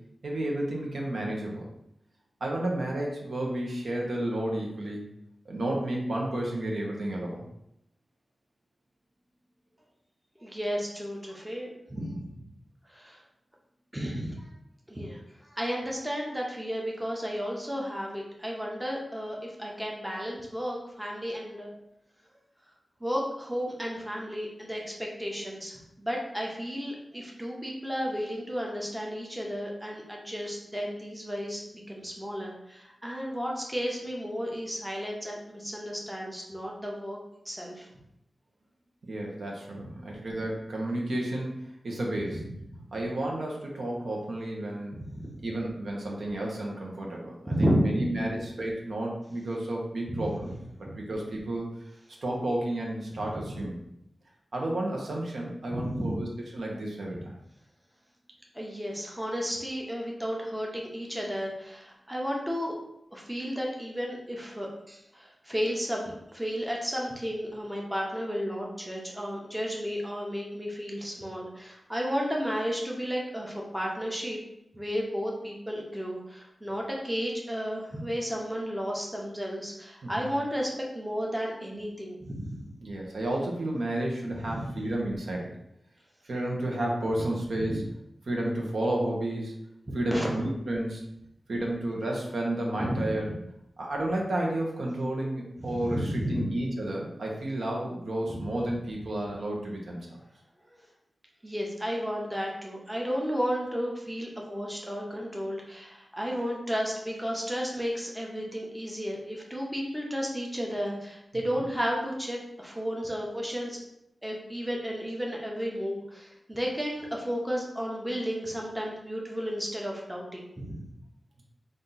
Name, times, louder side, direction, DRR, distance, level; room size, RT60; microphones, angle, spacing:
voice 1, 0.2-1.7 2.4-5.1 5.4-7.4 39.1-41.6 41.8-42.4 42.9-45.0 45.4-50.5 50.9-51.7 52.2-53.8 54.5-56.3 56.5-57.3 80.0-80.3 82.8-85.5 86.3-87.8 88.2-89.5 89.9-91.0 91.5-93.3 93.8-100.2 111.5-111.6, right 1 dB, 75° right, -2 dB, 0.9 m, -31 dB
voice 2, 10.4-12.2 12.9-13.2 13.9-14.5 14.9-21.7 23.0-37.2 37.5-37.9 44.9-45.4 47.5-48.1 50.1-50.4 53.1-53.5 55.7-56.1 58.5-62.7 63.1-74.4 74.7-82.7 84.5-84.7 87.7-87.8 89.9-90.3 92.8-93.1 95.6-96.5 98.3-98.5 100.7-100.8 101.4-113.8 114.2-120.8, equal, 5° right, -2 dB, 0.7 m, -33 dB
4.2 x 2.6 x 3.9 m, 0.80 s
wide cardioid pair, 125°, 0 cm